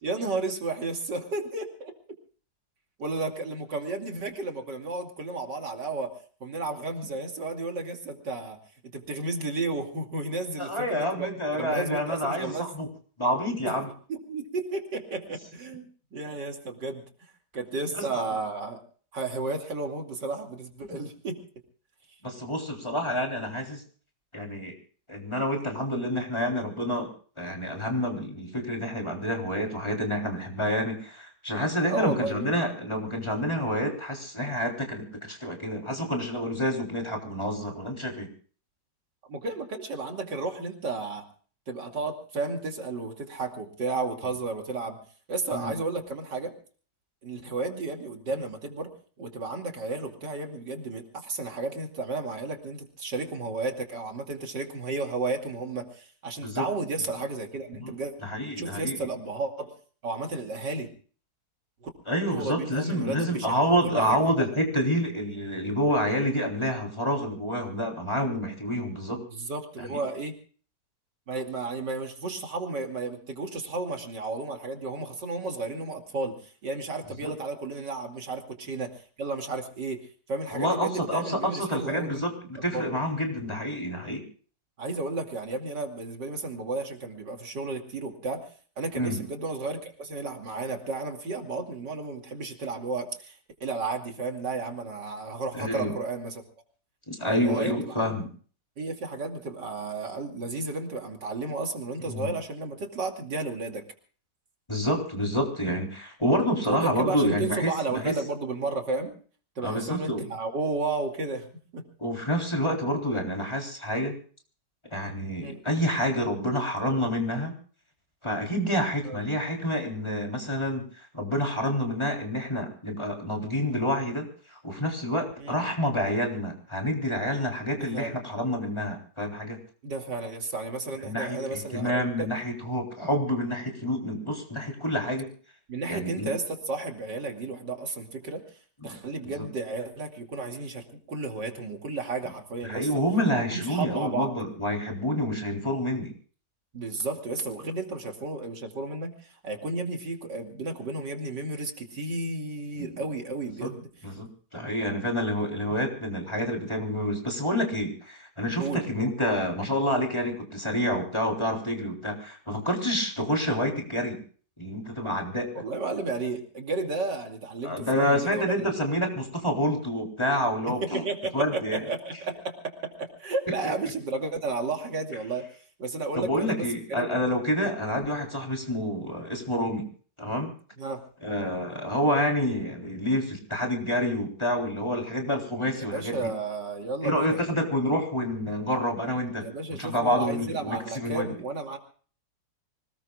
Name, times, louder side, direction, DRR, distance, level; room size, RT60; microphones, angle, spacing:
voice 1, 0.0-1.9 3.0-6.1 6.4-8.6 8.9-11.3 11.6-12.7 13.6-17.0 17.5-18.8 19.1-21.4 31.9-32.5 39.3-41.2 41.7-45.0 45.3-46.5 47.2-48.9 49.2-58.1 58.6-59.7 60.0-60.9 61.8-61.9 62.3-64.2 69.2-70.3 71.3-78.9 79.2-80.0 80.3-82.2 82.7-82.9 84.8-88.5 88.8-96.4 97.2-98.1 98.8-103.8 106.6-109.1 109.6-111.5 111.7-111.8 115.4-115.6 119.0-119.2 125.4-125.6 127.8-128.2 129.8-132.3 135.7-138.4 138.8-142.9 143.5-144.3 146.7-153.9 158.6-158.9 165.5-168.7 170.7-175.5 175.8-177.1 177.6-177.7 180.8-181.0 185.7-187.4 189.4-191.8, right 3 dB, 75° right, 3 dB, 3.2 m, -33 dB
voice 2, 10.6-12.9 13.2-13.9 17.9-18.3 20.8-21.0 22.2-23.8 24.3-24.7 25.1-27.1 27.4-38.3 45.5-45.7 56.4-56.7 57.7-57.9 58.2-59.0 62.1-69.2 69.8-70.0 77.2-77.3 80.5-84.2 88.9-89.2 95.5-95.9 97.1-98.3 102.1-102.3 104.7-108.1 109.6-110.2 112.0-114.2 114.9-117.5 118.2-129.6 131.0-135.3 135.9-136.3 138.8-139.0 139.2-139.5 142.6-146.1 152.7-153.0 153.6-153.7 154.0-164.2 164.6-165.5 167.6-171.0 171.3-171.9 176.2-179.8 180.2-180.5 181.2-186.3 187.0-189.5 189.8-191.3, equal, 15° left, 1 dB, 3.8 m, -28 dB
25.0 x 20.0 x 2.4 m, 0.43 s
omnidirectional pair, 1.9 m